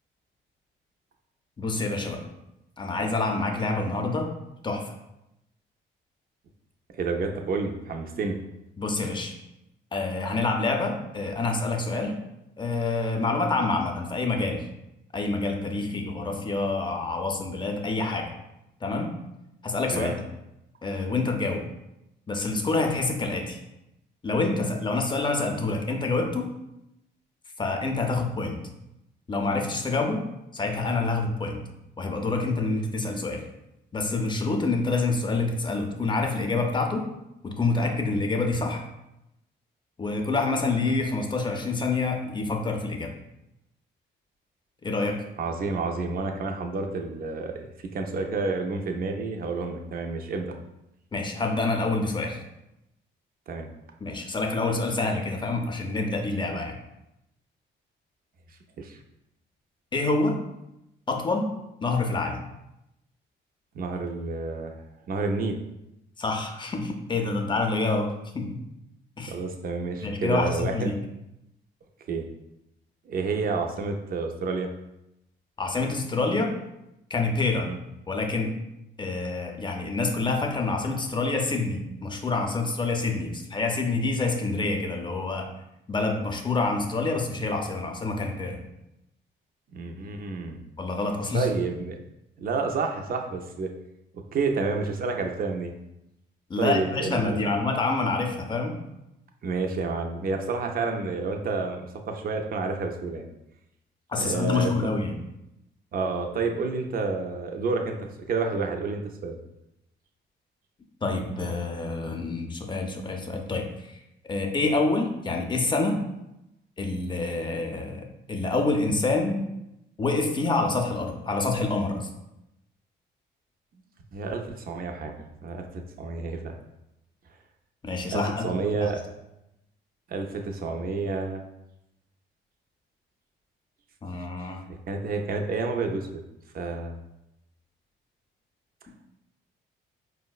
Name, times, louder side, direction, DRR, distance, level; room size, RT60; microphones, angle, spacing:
voice 1, 1.6-2.3 2.8-4.3 4.6-4.9 8.8-9.3 9.9-12.2 12.6-14.6 15.1-18.3 18.8-19.1 19.6-20.2 20.8-21.6 22.3-23.6 24.2-26.5 27.6-28.6 29.3-30.3 30.5-31.6 32.0-33.4 33.9-37.1 37.4-38.8 40.0-43.1 44.8-45.2 51.1-52.4 54.0-56.8 59.9-60.4 61.1-61.5 61.8-62.4 66.2-68.6 69.2-69.3 70.0-71.0 75.6-76.6 77.1-77.7 78.1-78.6 79.0-85.5 85.9-88.6 90.8-91.5 96.5-98.8 104.1-105.2 111.0-114.0 114.2-116.0 116.8-119.5 120.0-122.1 127.8-128.9 134.0-134.6, left 3 dB, 25° left, 3 dB, 0.5 m, -27 dB
voice 2, 7.0-8.4 19.9-20.1 45.4-50.5 53.5-53.7 58.8-59.0 63.7-64.8 65.1-65.6 69.3-70.9 72.1-72.3 73.1-74.7 77.6-77.8 89.7-90.6 91.3-92.0 92.4-93.7 94.3-95.7 96.6-97.5 99.4-103.3 104.1-104.7 105.9-108.0 108.3-109.4 124.1-125.1 125.4-126.6 128.1-129.1 130.1-131.4 134.9-136.2 136.5-137.0, right 4 dB, 50° right, 4 dB, 0.5 m, -29 dB
4.5 x 2.1 x 2.3 m, 0.88 s
cardioid pair, 90°, 20 cm